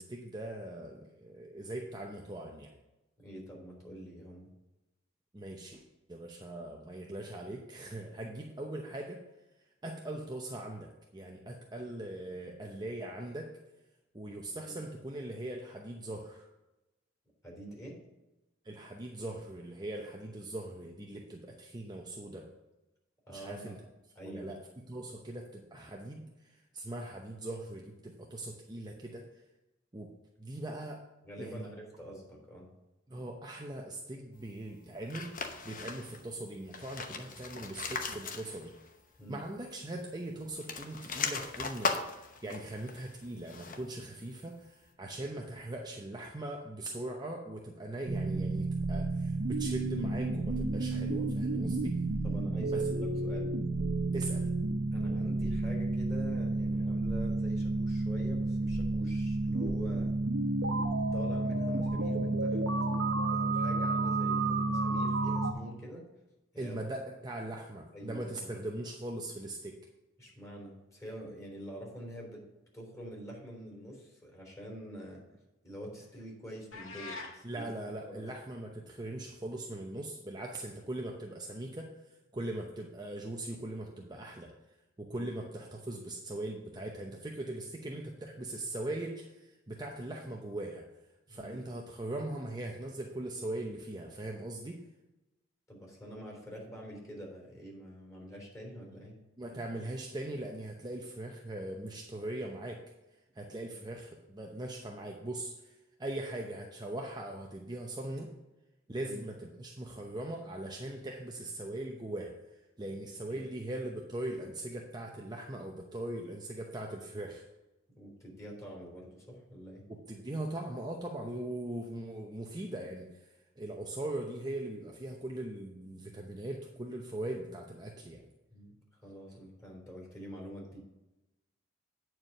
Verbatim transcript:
الستيك ده زي بتاع المطاعم يعني. ايه طب ما تقول لي هم. ماشي يا باشا، ما يغلاش عليك. هتجيب اول حاجه اتقل طاسه عندك، يعني اتقل آه، قلايه عندك، ويستحسن تكون اللي هي الحديد زهر. حديد ايه؟ الحديد زهر اللي هي الحديد الزهر دي اللي بتبقى تخينه وسودة. مش عارف انت اه عارفها ولا لا، ايوه. في طاسه كده بتبقى حديد اسمها حديد زهر، دي بتبقى طاسه تقيله كده، ودي بقى غالبا يعني عرفت قصدك اه. اه احلى ستيك بيتعمل بيتعمل في الطاسه دي. المطاعم كلها بتعمل الستيك بالطاسه دي. ما مم. عندكش هات اي طاسه تكون تقيله، تكون يعني خامتها تقيله، ما تكونش خفيفه، عشان ما تحرقش اللحمه بسرعه وتبقى ناي يعني يعني تبقى بتشد معاك وما تبقاش حلوه، فاهم قصدي؟ طب انا عايز بس اسالك سؤال. اسال. انا عندي حاجه كده يعني عامله زي شاكوش شويه، بس مش شاكوش، اللي هو طالع منها مسامير من تحت، او حاجه عامله زي مسامير فيها سنون كده. هي المدق بتاع اللحمه ده ما ايوه هو ده. تستخدموش خالص في الستيك. اشمعنى؟ بس هي يعني اللي اعرفه ان هي بت- بتخرم اللحمه من النص عشان آه، اللي هو تستوي كويس من جوه، تستوي لا من لا لا، بره بس. اللحمه ما تتخرمش خالص من النص، بالعكس انت كل ما بتبقى سميكه كل ما بتبقى جوسي وكل ما بتبقى احلى، وكل ما بتحتفظ بالسوائل بتاعتها. انت فكره الستيك ان انت بتحبس السوائل بتاعت اللحمه جواها، فانت هتخرمها، ما هي هتنزل كل السوائل اللي فيها، فاهم قصدي؟ طب اصل انا مع الفراخ بعمل كده، ايه ما ما اعملهاش تاني ولا ايه؟ ما تعملهاش تاني، لان هتلاقي الفراخ آه، مش طريه معاك، هتلاقي الفراخ ناشفه معاك. بص، اي حاجه هتشوحها او هتديها صدمه لازم ما تبقاش مخرمه علشان تحبس السوائل جواها، لان السوائل دي هي اللي بتطري الانسجه بتاعه اللحمه او بتطري الانسجه بتاعه الفراخ، وبتديها طعم برضه صح ولا ايه؟ وبتديها طعم. اه طبعا، ومفيده يعني. العصاره دي هي اللي بيبقى فيها كل الفيتامينات وكل الفوائد بتاعه الاكل يعني. مم. خلاص، انت انت قلت لي معلومه جديده.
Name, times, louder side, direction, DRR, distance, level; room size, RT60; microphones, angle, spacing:
voice 1, 0.0-2.8 5.3-5.8 6.1-9.2 9.8-13.5 14.1-16.5 18.6-22.5 23.3-23.8 24.2-24.6 24.9-29.3 29.9-30.1 30.4-31.0 31.4-31.7 33.1-38.8 39.3-52.0 52.7-52.8 54.1-54.5 66.6-69.7 77.4-81.9 82.3-84.5 85.0-90.8 91.3-94.8 99.4-102.8 103.3-108.3 108.9-112.3 112.8-117.4 119.9-123.3 123.6-128.2, right 1 dB, 20° right, 0 dB, 0.8 m, -40 dB
voice 2, 3.2-4.5 8.2-8.4 14.3-14.4 14.6-14.8 17.4-18.0 23.3-23.8 24.1-24.6 31.2-32.7 39.2-39.4 52.2-53.5 54.9-60.1 61.1-62.9 63.2-66.0 66.5-66.8 67.9-68.6 70.2-72.4 72.7-75.2 75.6-77.6 78.0-78.2 85.1-85.3 91.3-91.6 95.7-99.2 109.0-109.2 113.3-113.4 118.0-119.8 128.5-130.8, equal, 15° left, -1 dB, 3.6 m, -46 dB
sound 1, 35.1-36.2 36.6-38.9 39.1-39.2 40.5-44.0, left 4 dB, 45° left, 0.9 m, -38 dB
sound 2, 48.1-65.5, right 2 dB, 90° right, 1.0 m, -31 dB
sound 3, 76.7-77.4, left 3 dB, 80° left, 1.9 m, -42 dB
9.2 x 4.7 x 6.6 m, 0.99 s
head